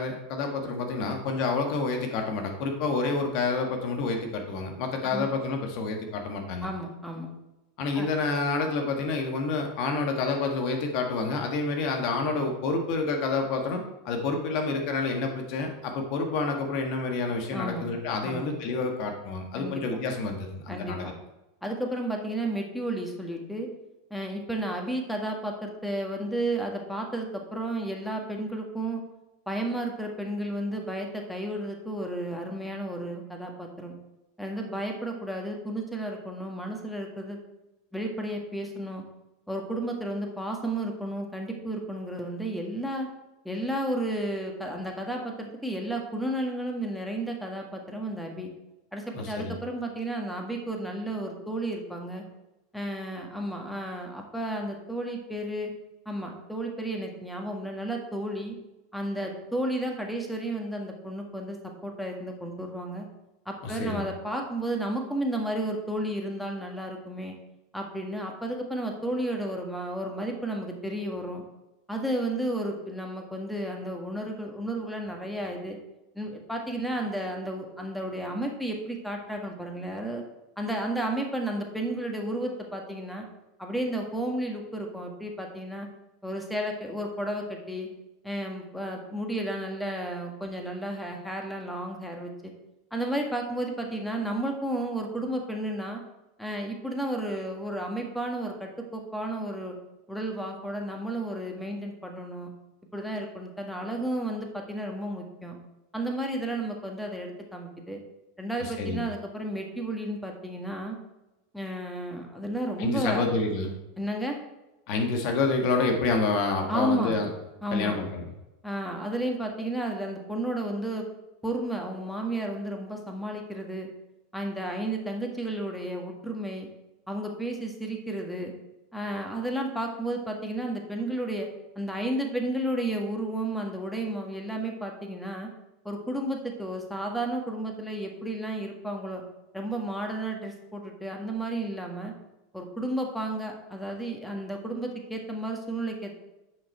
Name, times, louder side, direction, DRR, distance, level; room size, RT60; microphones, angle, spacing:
voice 1, 0.0-6.7 7.8-21.1 49.1-49.6 63.6-64.1 108.6-109.0 112.8-113.7 114.9-117.3 117.7-118.2, left 3 dB, 55° left, 3 dB, 1.4 m, -28 dB
voice 2, 6.6-7.3 7.9-8.1 17.5-17.9 18.2-18.5 19.5-19.8 20.7-21.1 21.6-23.7 24.1-29.0 29.5-33.9 34.4-37.4 37.9-39.0 39.5-43.1 43.4-48.5 48.9-52.2 52.7-55.7 56.0-58.6 58.9-61.6 61.8-63.1 63.4-67.3 67.7-71.4 71.9-75.8 76.1-80.2 80.6-83.2 83.6-85.9 86.2-87.9 88.2-92.5 92.9-96.0 96.4-99.8 100.1-102.5 102.9-105.6 105.9-108.0 108.4-111.0 111.5-113.3 114.0-114.4 116.7-117.2 117.6-118.0 118.6-121.1 121.4-123.9 124.3-126.7 127.1-128.5 128.9-131.5 131.7-135.5 135.8-139.2 139.5-142.1 142.5-146.1, right 1 dB, ahead, 1 dB, 1.7 m, -32 dB
9.5 x 5.5 x 4.4 m, 0.98 s
hypercardioid pair, 95°, 0 cm